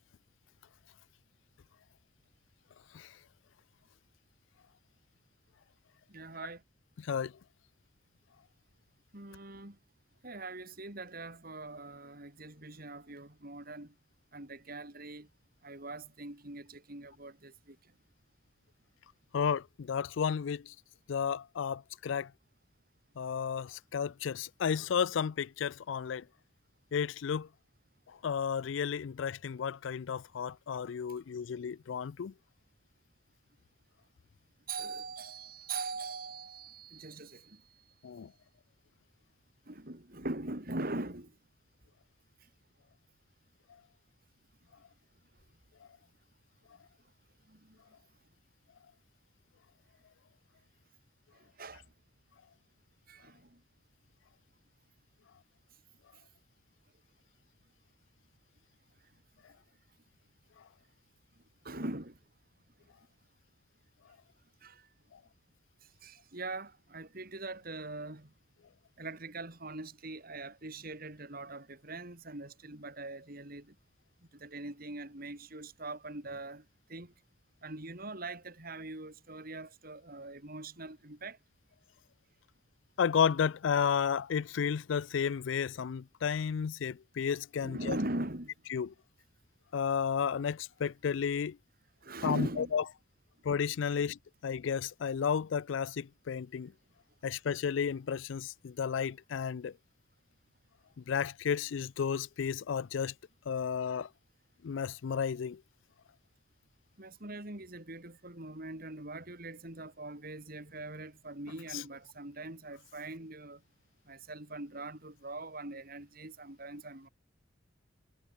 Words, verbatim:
Yeah, hi. Hi. Hmm. Hey, have you seen that of, uh, exhibition of your modern and the gallery? I was thinking of checking about this weekend. Uh, that's one which the abstract uh, sculptures. I saw some pictures online. It looked uh, really interesting. What kind of art are you usually drawn to? Just a second. Yeah, I pretty that uh, electrical. Honestly, I appreciated a lot of difference and still, but I really do that anything and makes you stop and uh, think. And you know, like that, have you story of sto- uh, emotional impact? I got that uh, it feels the same way. Sometimes a piece can just hit you uh, unexpectedly. I'm more of traditionalist, I guess. I love the classic painting, especially impressions, the light and brackets is those pieces are just uh, mesmerizing. Mesmerizing is a beautiful moment, and what you lessons are always a favorite for me. And but sometimes I find uh, myself and drawn to raw and energy. Sometimes I'm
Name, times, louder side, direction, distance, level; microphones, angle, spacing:
voice 1, 6.1-6.6 9.1-9.8 10.2-13.9 14.3-15.3 15.6-17.8 34.7-37.6 39.7-41.3 51.6-51.8 53.1-53.4 61.7-62.1 64.6-64.8 66.0-68.3 69.0-73.7 74.4-76.6 76.9-77.1 77.6-81.4 87.6-88.5 92.0-92.8 107.0-113.6 114.1-117.1, right 2 dB, 50° right, 3.7 m, -42 dB
voice 2, 19.3-20.7 21.1-22.3 23.2-26.2 26.9-27.5 28.2-32.3 38.0-38.3 83.0-88.0 88.7-88.9 89.7-91.6 92.2-92.8 93.4-96.7 97.2-99.7 101.1-103.1 103.5-104.1 104.6-105.6 111.7-111.8, left 7 dB, 75° left, 0.4 m, -32 dB
head